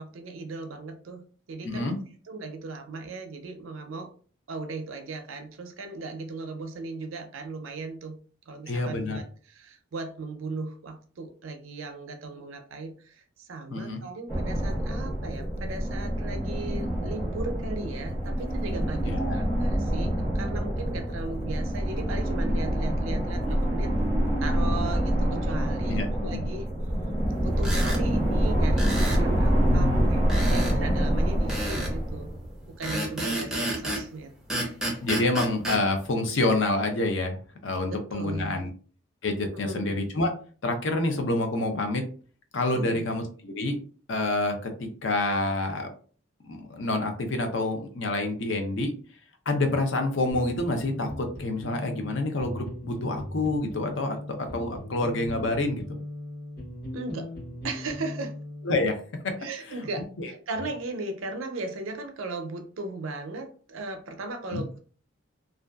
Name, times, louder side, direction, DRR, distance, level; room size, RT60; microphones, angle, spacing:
voice 1, 0.0-4.1 4.5-8.2 8.5-23.9 24.4-26.7 27.4-32.3 32.7-34.3 37.9-38.7 39.5-40.0 42.7-43.2 56.9-57.3 57.6-58.4 59.4-64.8, right 3 dB, 80° right, 6 dB, 0.5 m, -37 dB
voice 2, 1.6-2.0 8.7-9.2 13.7-14.0 19.1-19.4 25.9-26.5 29.4-30.1 30.3-30.8 35.0-38.7 39.2-40.3 40.6-42.0 42.5-43.8 44.1-45.9 46.4-48.9 49.5-55.8 58.6-59.0 59.7-59.9 60.2-60.3 64.5-64.6, left 2 dB, 65° left, 5 dB, 0.5 m, -28 dB
sound 1, 14.3-32.7, equal, 25° left, 1.0 m, -26 dB
sound 2, 27.6-28.0 28.8-29.2 30.3-30.8 31.5-32.0 32.8-34.1 34.5-35.8, right 1 dB, 5° right, 0.4 m, -31 dB
sound 3, 50.3-58.7, left 1 dB, 50° left, 1.2 m, -38 dB
2.5 x 2.2 x 2.3 m, 0.42 s
head